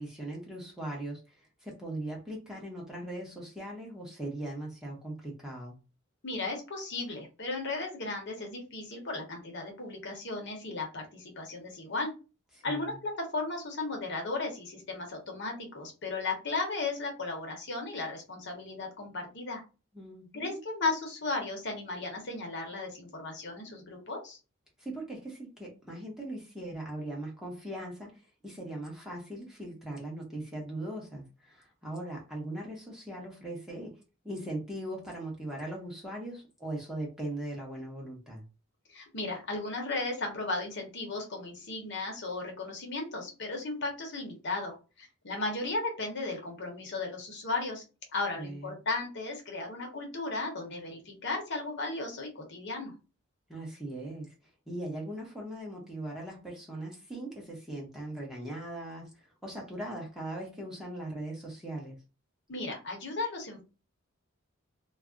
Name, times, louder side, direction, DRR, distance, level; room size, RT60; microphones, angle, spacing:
voice 1, 0.0-5.8 12.6-12.9 19.9-20.6 24.8-34.0 34.2-38.4 48.4-48.8 53.5-54.3 54.7-62.0, right 1 dB, 5° right, -3 dB, 0.8 m, -40 dB
voice 2, 6.2-12.1 12.6-19.6 20.3-24.4 38.9-47.8 48.1-52.9 62.5-63.6, left 3 dB, 60° left, 2 dB, 0.8 m, -35 dB
2.3 x 2.0 x 3.6 m, 0.31 s
head